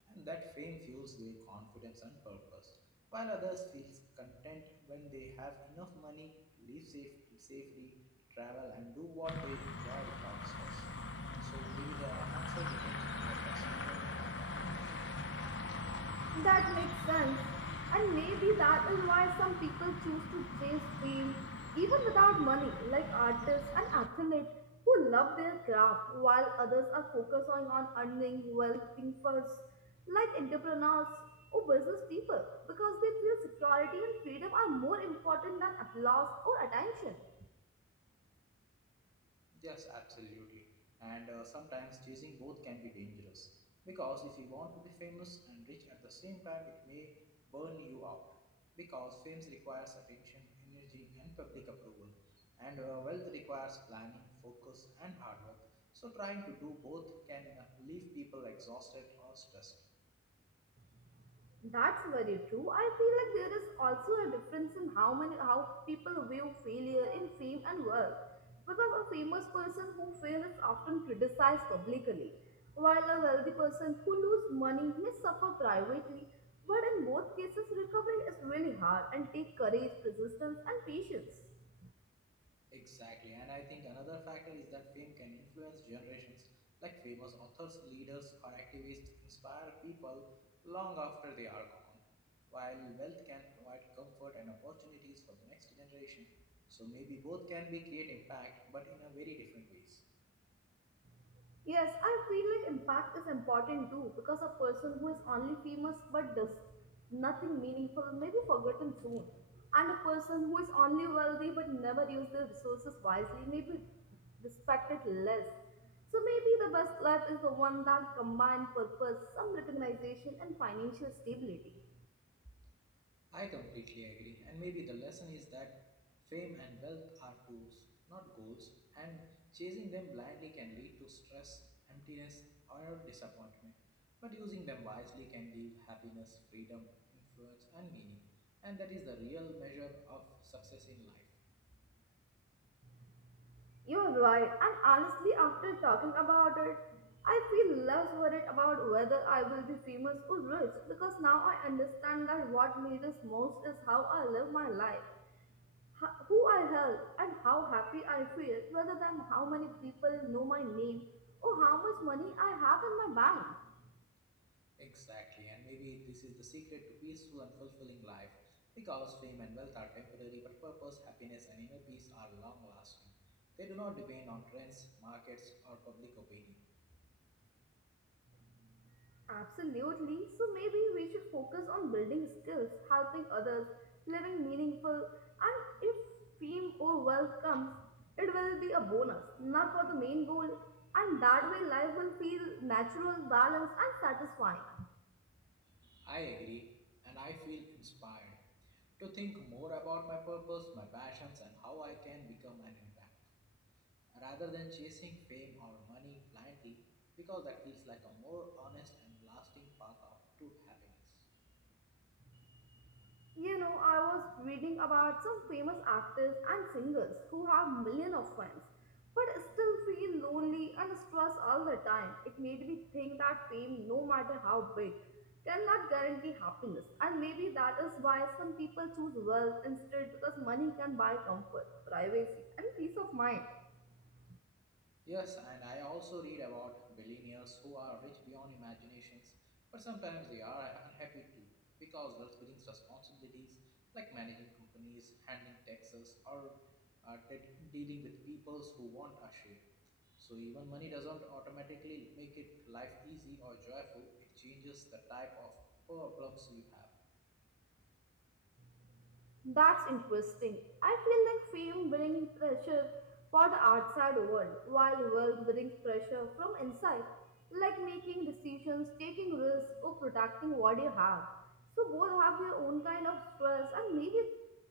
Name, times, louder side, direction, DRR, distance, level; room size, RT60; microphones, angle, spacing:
voice 1, 0.1-2.7 3.1-7.1 7.4-7.9 8.3-10.9 11.4-14.9 21.7-21.9 39.6-40.6 41.0-43.5 43.8-47.1 47.5-48.2 48.7-52.1 52.6-55.5 56.0-59.7 82.7-86.4 86.8-90.2 90.6-92.0 92.5-96.2 96.7-100.0 102.7-102.8 108.2-108.3 123.3-125.7 126.3-129.2 129.5-131.6 131.9-132.4 132.7-133.7 134.2-138.2 138.6-141.2 164.8-168.3 168.8-173.1 173.6-176.5 195.8-196.6 197.0-198.4 198.7-203.1 204.1-206.8 207.2-210.7 212.3-213.4 235.1-239.3 239.7-241.5 241.8-243.6 243.9-246.6 247.0-249.6 250.1-254.1 254.3-255.5 255.9-256.9, right 1 dB, 20° right, 3 dB, 3.0 m, -50 dB
sound 1, 9.2-24.1, left 3 dB, 65° left, 1.4 m, -42 dB
voice 2, 15.6-17.4 17.9-21.4 21.7-24.5 24.9-29.6 30.1-37.2 61.6-68.2 68.7-72.3 72.8-76.3 76.7-81.2 101.7-106.5 107.1-109.3 109.7-113.8 114.4-115.5 116.1-121.6 143.9-146.9 147.2-155.0 155.9-161.0 161.4-163.5 179.3-183.7 184.1-185.1 185.4-186.0 186.4-187.7 188.2-190.6 190.9-194.6 213.4-218.6 219.2-224.9 225.5-232.3 232.6-233.5 259.4-262.9 263.3-267.1 267.5-271.3 271.8-274.3, right 4 dB, 40° right, 10 dB, 0.9 m, -34 dB
25.0 x 19.5 x 5.7 m, 0.94 s
head